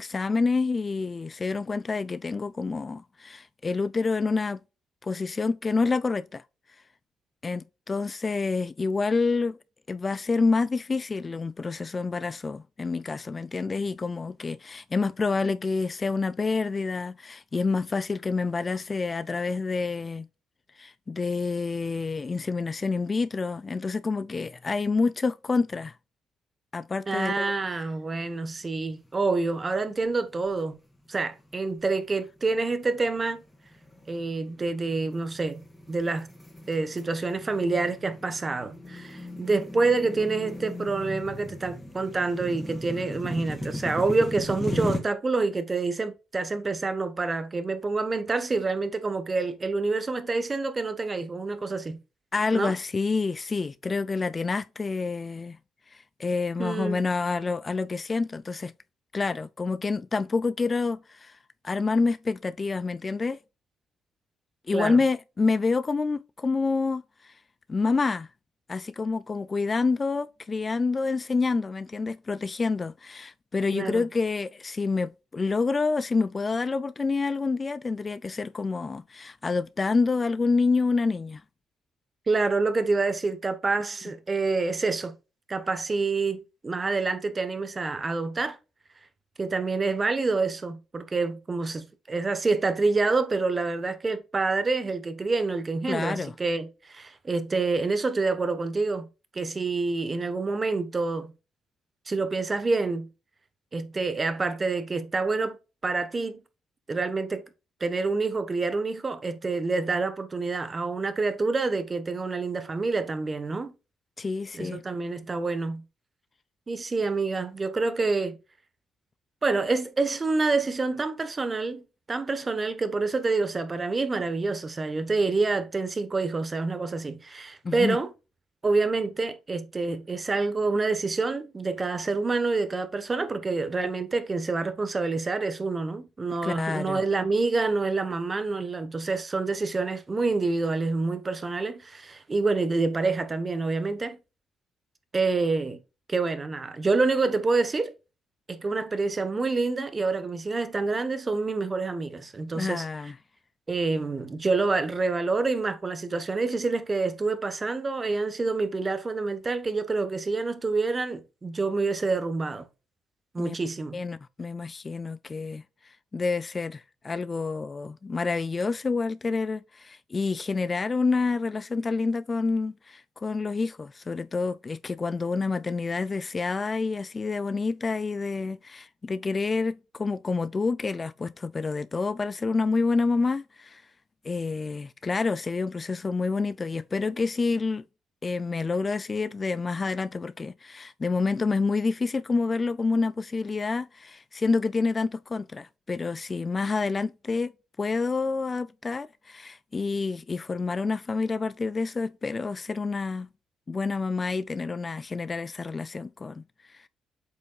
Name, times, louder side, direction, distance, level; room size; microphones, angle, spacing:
voice 1, 0.0-4.6 5.0-6.4 7.4-9.6 9.9-20.3 20.8-25.9 26.7-27.5 52.3-55.6 55.9-58.7 59.1-61.4 61.6-63.4 64.7-67.4 67.7-68.3 68.7-81.4 95.9-96.3 114.2-114.8 127.6-128.0 136.4-137.0 152.5-153.2 163.4-163.6 163.9-183.8 184.2-187.8 188.2-197.5 197.8-203.3 203.7-206.9, left 4 dB, 30° left, 0.3 m, -28 dB
voice 2, 27.1-30.8 31.1-33.4 34.1-35.6 35.9-36.3 36.7-52.0 52.5-52.7 56.6-57.0 64.7-65.0 73.7-74.0 82.3-85.2 85.5-88.6 89.4-99.1 99.3-101.3 102.1-103.1 103.7-105.6 105.8-106.4 106.9-107.4 107.8-113.7 114.5-115.8 116.7-118.4 119.4-121.8 122.1-128.1 128.6-144.2 145.1-145.8 146.1-147.9 148.5-152.9 153.7-162.6 163.3-164.0, right 3 dB, 30° right, 1.1 m, -27 dB
sound 1, 28.5-29.1 29.4-29.5 30.2-30.7 31.3-31.5 32.1-45.0, left 1 dB, 10° left, 2.1 m, -37 dB
8.0 x 5.1 x 2.3 m
cardioid pair, 95°, 0 cm